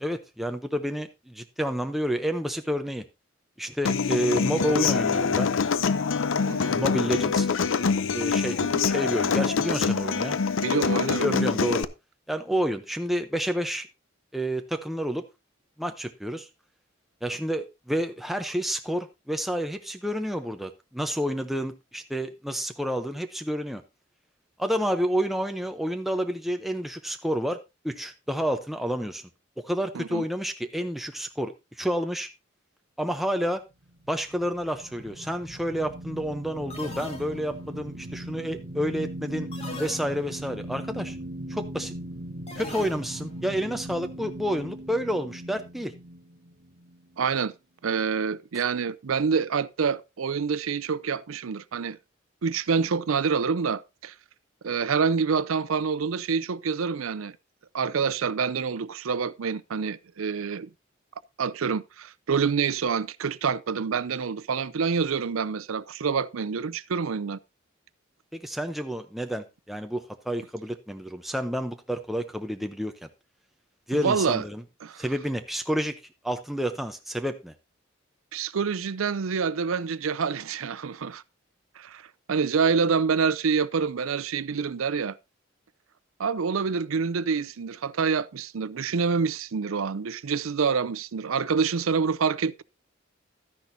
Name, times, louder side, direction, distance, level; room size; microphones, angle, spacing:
voice 1, 0.0-3.0 3.6-5.5 6.7-7.5 8.1-8.6 8.8-10.4 11.2-11.9 12.3-13.9 14.3-15.3 15.8-16.5 17.2-23.8 24.6-27.6 27.8-29.2 29.6-32.3 33.0-33.6 34.1-39.5 39.8-41.2 41.5-41.9 42.6-45.9 48.5-48.6 68.3-73.1 73.9-74.6 75.0-75.9 76.2-77.5, equal, ahead, 0.6 m, -29 dB
Human voice / Acoustic guitar, 3.8-11.8, left 5 dB, 75° left, 0.6 m, -25 dB
voice 2, 6.5-6.8 8.6-8.8 10.6-11.5 29.9-30.2 47.2-47.5 47.8-52.0 52.4-54.1 54.6-57.4 57.7-60.7 61.4-67.4 73.9-74.4 74.8-75.0 78.3-81.2 81.8-85.2 86.2-92.6, right 5 dB, 90° right, 0.5 m, -27 dB
sound 1, 33.8-47.5, right 1 dB, 55° right, 1.3 m, -39 dB
sound 2, 34.7-35.0 36.7-37.7 39.5-40.5 42.5-43.4, left 2 dB, 30° left, 2.1 m, -41 dB
12.0 x 10.5 x 2.7 m
head